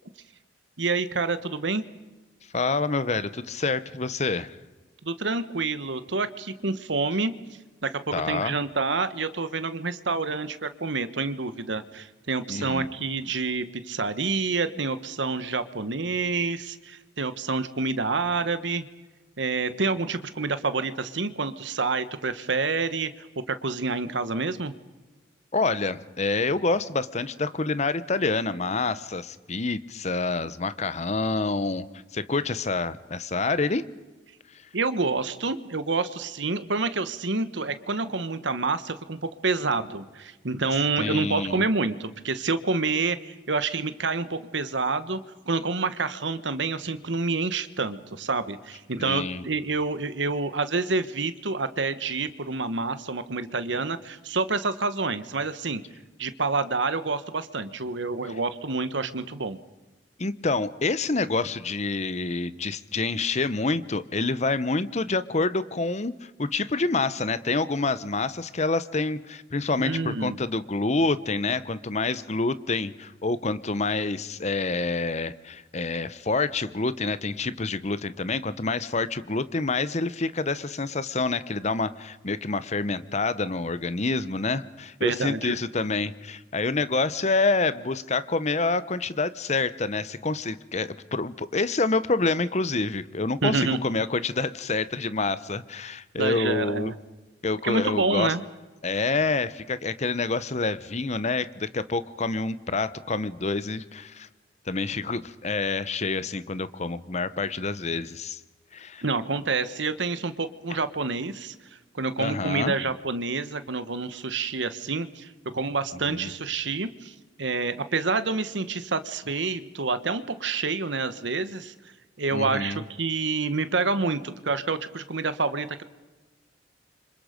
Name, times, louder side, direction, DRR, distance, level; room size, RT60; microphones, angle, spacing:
voice 1, 0.8-1.8 5.0-7.3 7.8-18.9 19.4-23.1 23.5-24.7 34.7-43.2 43.5-45.2 45.4-55.8 56.2-59.6 69.8-70.4 85.0-85.5 93.4-93.8 96.2-96.9 97.6-98.4 109.0-111.5 111.9-121.7 122.2-125.8, right 3 dB, 75° right, 12 dB, 1.3 m, -28 dB
voice 2, 2.5-4.6 8.1-8.6 12.5-12.9 25.5-31.9 32.1-33.8 34.5-34.6 41.0-41.6 49.0-49.5 58.3-58.4 60.2-96.9 97.4-98.3 98.8-104.3 104.7-108.4 108.7-109.0 110.7-110.8 112.2-112.8 115.9-116.3 122.3-122.8, left 3 dB, 35° left, 15 dB, 0.8 m, -27 dB
28.0 x 26.0 x 5.2 m, 1.2 s
head